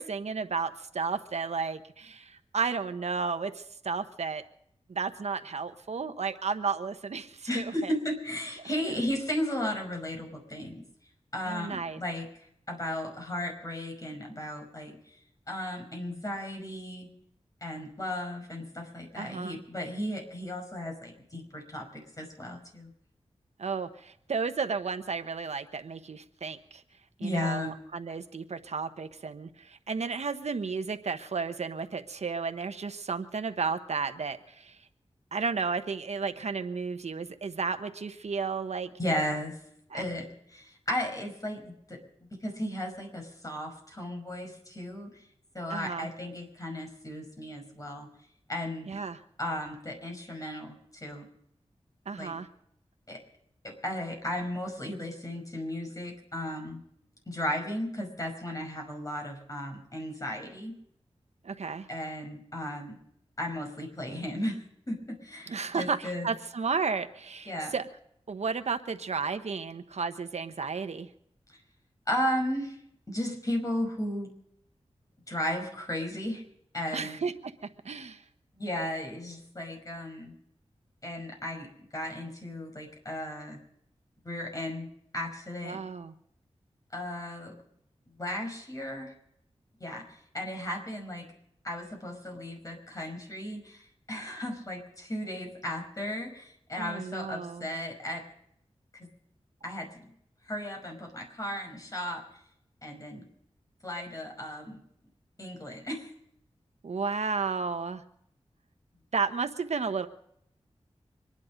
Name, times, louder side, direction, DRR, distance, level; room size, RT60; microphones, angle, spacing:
voice 1, 0.0-4.4 4.9-7.9 8.8-9.0 11.5-12.0 19.2-19.6 23.6-26.8 27.2-34.9 35.3-38.9 39.9-40.0 45.7-46.1 48.9-49.2 52.1-52.5 61.4-61.9 65.5-67.9 68.3-71.1 76.9-77.5 77.8-78.2 85.6-86.1 96.8-97.7 106.8-108.0 109.1-110.1, right 5 dB, 75° right, 8 dB, 1.1 m, -33 dB
voice 2, 7.5-10.8 11.3-12.3 12.7-15.0 15.5-17.1 17.6-22.9 27.2-27.8 39.0-39.6 39.9-42.0 42.4-45.1 45.5-48.1 48.5-48.9 49.4-51.3 52.2-52.4 53.1-53.2 53.6-56.8 57.3-60.7 61.9-63.0 63.4-66.3 67.5-67.7 72.1-72.8 73.1-74.3 75.3-76.4 76.7-77.2 78.5-80.3 81.0-83.6 84.2-84.9 85.1-85.8 86.9-87.5 88.2-89.1 89.8-90.0 90.3-91.3 91.6-98.2 98.9-99.1 99.6-100.1 100.5-102.2 102.8-103.3 103.8-104.8 105.4-106.1, left 1 dB, 30° left, 2 dB, 5.4 m, -35 dB
25.5 x 10.5 x 5.2 m, 0.70 s
wide cardioid pair, 85°, 11 cm